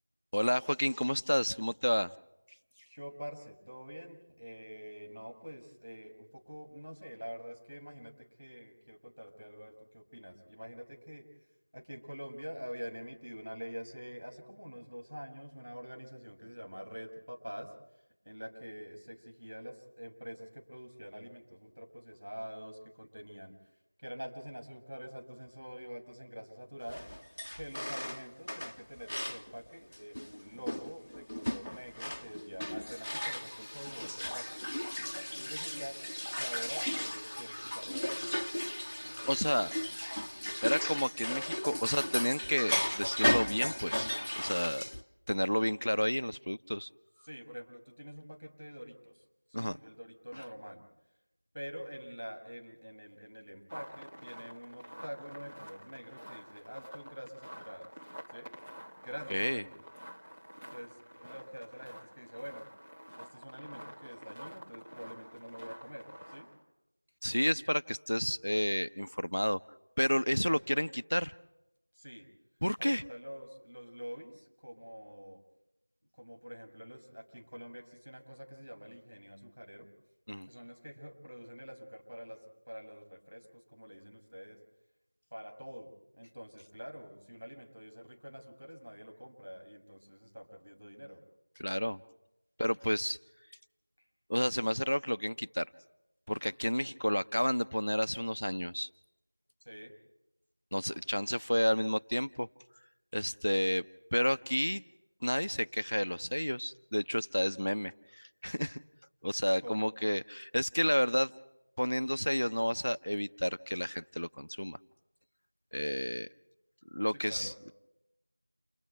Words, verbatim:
Hola Joaquín, ¿cómo estás? ¿Cómo te va? ¿Qué hubo, parce? ¿Todo bien? Eh, no, pues eh, un poco, no sé, la verdad es que imagínate que quiero contarte algo a ver tú qué opinas. Imagínate que aquí en Colombia habían emitido una ley hace, hace como unos dos años, una organización que se llama Red Papás, en la que se exigía a las empresas que producían alimentos ultraprocesados, que contenían, que eran altos en azúcares, altos en sodio, altos en grasas saturadas, que los alimentos tenían que tener en su empaque eh, un logo de color negro que decía apenas se procesó se devuelve al plástico. Pues resulta que ahora eh, quieren quitar la ley. O sea, Imagínate. era como aquí en México, o sea, tenían que decirlo bien, pues, o sea, tenerlo bien claro ahí en los productos. Sí, por ejemplo, tú tienes un paquete de Doritos, Ajá. ¿sí? El Dorito normal. Pero en la, en, en el, en el empaque tiene un tagline de color negro que dice alto en grasas saturadas, ¿sí? Ok. Grande. Entonces, claro, ¿qué hace la gente? Es que dice, bueno, estos son alimentos que yo consumo, entonces probablemente no lo voy a comer, ¿sí? Sí, es para que estés eh, informado, pero eso lo quieren quitar. Sí, ¿Por qué? ahorita los, los lobbies, como, como por ejemplo los, aquí en Colombia existe una cosa que se llama el ingenio azucarero, Ujú. que son los que pro- producen el azúcar para, las, para los refrescos, como le dicen ustedes, para todo. Entonces, claro, si un alimento debe ser rico en azúcares, nadie lo compra y entonces están perdiendo dinero. Claro, pero pues, o sea, se me hace raro que lo quieran quitar, porque aquí en México lo acaban de poner hace unos años. Sí, No sé, chance fue al mismo tiempo. Este, pero aquí nadie se queja de los sellos. De hecho, esta es meme. O sea, como ¿cómo? que es que la verdad, poniendo sellos no vas a evitar que la gente lo consuma. Eh, lo Sí, que es, claro.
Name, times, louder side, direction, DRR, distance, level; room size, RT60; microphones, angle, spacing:
voice 1, 0.3-2.1 39.3-39.7 40.6-44.8 45.3-46.9 49.5-49.8 50.3-50.4 59.3-59.6 67.2-69.6 70.0-71.3 72.6-73.0 80.3-80.5 91.6-92.0 92.6-93.2 94.3-95.7 96.3-98.9 100.7-102.5 103.1-103.8 104.1-104.8 105.2-108.8 109.2-111.3 111.8-114.8 115.7-116.3 116.9-117.7, equal, 75° left, 13 dB, 0.8 m, -31 dB
voice 2, 2.8-11.3 11.7-17.7 18.2-23.5 24.0-27.1 27.5-34.6 35.4-36.0 36.3-38.4 39.0-39.9 47.2-49.2 49.5-50.9 51.5-57.9 58.3-58.5 59.0-59.8 60.6-62.7 63.2-66.5 70.3-70.8 71.9-72.3 72.8-75.4 76.2-79.9 80.4-84.6 85.3-91.2 94.0-94.1 99.6-99.9 109.6-109.9 117.1-117.6, equal, 85° right, 3 dB, 6.8 m, -46 dB
sound 1, 26.9-29.5 29.9-45.0, left 1 dB, 45° left, 1.2 m, -36 dB
sound 2, 53.7-66.6, equal, 15° right, 2.0 m, -49 dB
29.5 x 29.0 x 3.5 m, 0.91 s
figure-of-eight pair, 180°, 0 cm